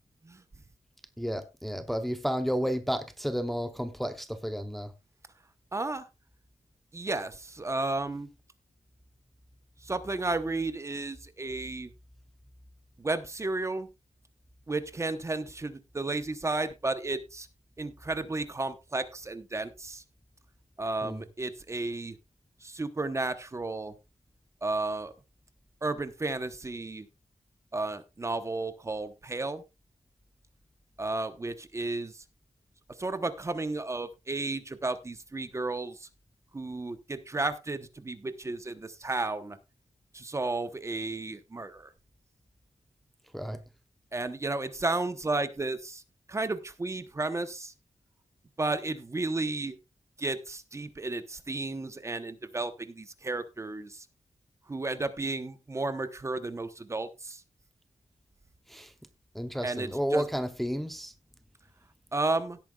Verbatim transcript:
Yeah, yeah. But have you found your way back to the more complex stuff again now? Uh, yes. Um, something I read is a web serial, which can tend to the lazy side, but it's incredibly complex and dense. Um, mm. It's a supernatural uh, urban fantasy uh, novel called Pale, uh, which is a sort of a coming of age about these three girls who get drafted to be witches in this town to solve a murder. Right. And, you know, it sounds like this kind of twee premise, but it really gets deep in its themes and in developing these characters who end up being more mature than most adults. Interesting. Well, just, what kind of themes? Um,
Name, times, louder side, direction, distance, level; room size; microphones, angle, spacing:
voice 1, 1.2-4.9 21.0-21.2 43.3-43.6 58.7-58.9 59.3-61.1, equal, ahead, 0.8 m, -31 dB
voice 2, 5.7-6.1 6.9-8.3 9.8-11.9 13.0-13.9 14.7-17.5 17.8-20.0 20.8-22.2 22.6-23.9 24.6-25.1 25.8-27.1 27.7-29.6 31.0-32.2 33.0-36.1 36.5-39.6 40.1-41.9 44.1-46.0 46.3-47.7 48.6-49.8 50.2-54.1 54.7-57.4 59.6-60.2 62.1-62.6, right 2 dB, 25° right, 0.9 m, -33 dB
17.0 x 8.8 x 2.3 m
wide cardioid pair, 180°, 13 cm